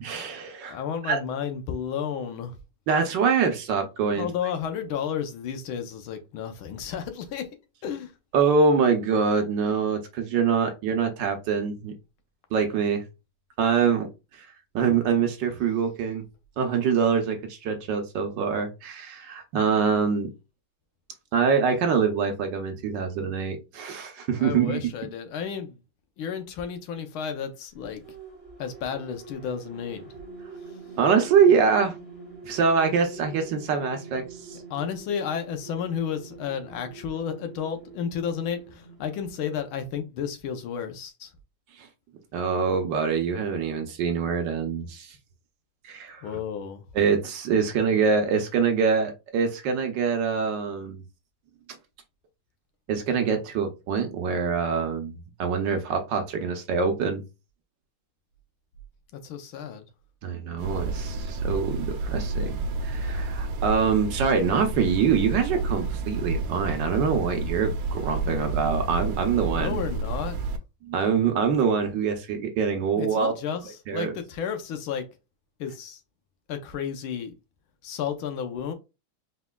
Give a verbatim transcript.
I want my That mind blown. that's why I've stopped going into Although a hundred dollars these days is like nothing, sadly. Oh my god, no, it's because you're not you're not tapped in like me. I'm I'm I'm Mister Frugal King. A hundred dollars I could stretch out so far. Um, I I kind of live life like I'm in two thousand eight. I wish I did. I mean, you're in twenty twenty-five. That's like as bad as two thousand eight. Honestly, yeah. So I guess I guess in some aspects, Honestly, I as someone who was an actual adult in two thousand eight, I can say that I think this feels worse. oh, buddy, you haven't even seen where it ends. Whoa. It's it's gonna get it's gonna get it's gonna get um it's gonna get to a point where um I wonder if hot pots are gonna stay open. That's so sad. I know, it's so depressing. Um, sorry, not for you. You guys are completely fine. I don't know what you're grumping about. I'm I'm the No, one. we're not. I'm I'm the one who gets get- getting It's not wild by just like the tariffs. tariffs is like is a crazy salt on the wound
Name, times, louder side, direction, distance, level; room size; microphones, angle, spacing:
voice 1, 0.0-0.8 1.0-1.2 2.9-4.3 8.3-11.9 12.5-13.0 13.6-14.1 14.4-14.5 14.7-16.2 16.6-20.3 21.3-24.8 31.0-32.0 32.4-34.6 41.8-41.9 42.3-45.2 45.8-46.3 46.9-51.0 52.9-55.1 55.4-57.2 60.2-69.8 70.9-73.3 73.9-74.1, right 6 dB, 65° right, 1.3 m, -24 dB
voice 2, 0.7-2.6 4.2-7.5 7.8-8.1 24.4-25.8 26.2-28.0 28.6-30.1 34.7-41.3 46.2-46.8 59.1-59.9 69.5-70.5 72.9-75.1 75.6-76.0 76.5-77.3 77.8-78.7, left 7 dB, 80° left, 1.5 m, -32 dB
sound 1, 27.7-39.9, right 4 dB, 15° left, 1.6 m, -45 dB
sound 2, 60.6-70.6, right 2 dB, 85° right, 1.6 m, -30 dB
4.3 x 4.1 x 2.2 m
omnidirectional pair, 2.3 m